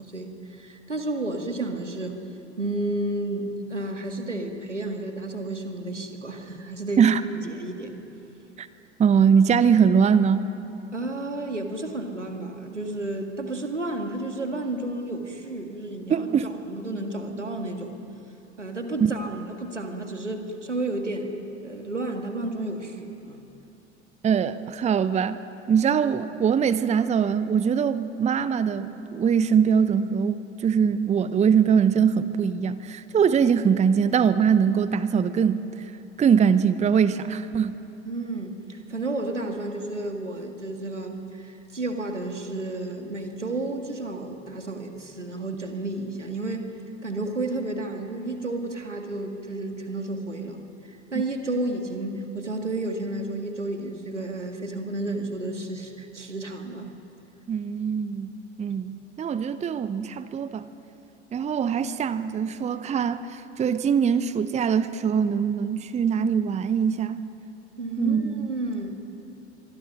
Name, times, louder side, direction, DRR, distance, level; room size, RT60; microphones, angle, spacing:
voice 1, 0.0-2.2 2.6-7.0 7.4-7.9 10.9-16.3 16.7-18.0 18.6-21.3 21.6-23.4 38.1-46.7 47.0-50.6 50.8-56.9 67.8-68.9, right 2 dB, 85° right, 5 dB, 2.0 m, -32 dB
voice 2, 9.0-10.5 16.1-16.5 19.0-19.2 24.2-25.4 25.7-35.9 36.2-37.8 57.5-60.7 61.3-67.2 68.0-68.5, right 7 dB, 20° right, 14 dB, 0.8 m, -22 dB
24.5 x 24.0 x 5.9 m, 2.8 s
figure-of-eight pair, 70°, 35 cm